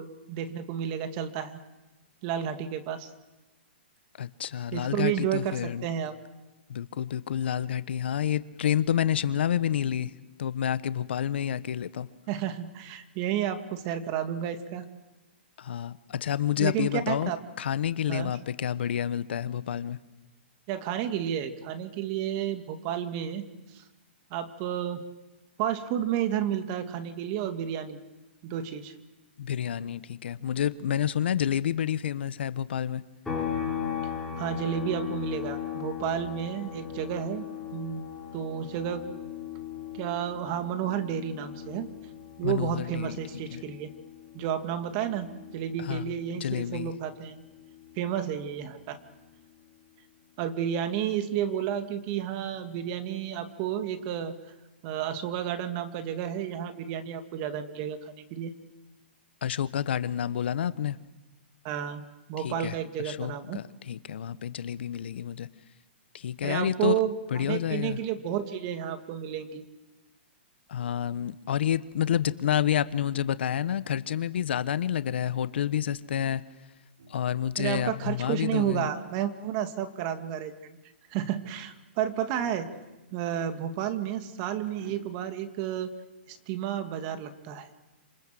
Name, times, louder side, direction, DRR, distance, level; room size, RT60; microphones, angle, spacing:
voice 1, 0.0-1.6 2.2-3.1 4.7-6.1 12.3-14.9 16.6-17.4 18.1-18.3 20.7-23.5 23.7-23.8 24.3-25.0 25.6-28.0 28.4-28.9 34.1-37.5 37.7-38.0 38.3-39.1 39.9-41.9 42.4-43.9 44.3-45.3 45.5-47.4 48.0-49.0 50.4-54.3 54.8-58.5 61.6-63.6 66.4-69.6 77.6-80.7 81.1-82.7 83.1-85.9 86.3-87.7, right 10 dB, 35° right, 8 dB, 2.4 m, -31 dB
voice 2, 4.2-5.9 6.7-10.1 10.4-12.1 15.6-20.0 29.4-33.0 42.4-43.6 45.8-46.9 59.4-61.0 62.4-65.5 66.1-67.0 67.3-68.0 70.7-76.4 77.1-78.9, left 9 dB, 65° left, 15 dB, 1.2 m, -29 dB
sound 1, 33.2-46.8 47.1-49.3, left 8 dB, 5° left, 7.3 m, -38 dB
sound 2, 77.0-77.6 78.2-79.1 82.3-83.2 84.7-85.4, right 2 dB, 80° right, 6.0 m, -51 dB
28.0 x 27.5 x 7.8 m, 1.1 s
hypercardioid pair, 145°, 6 cm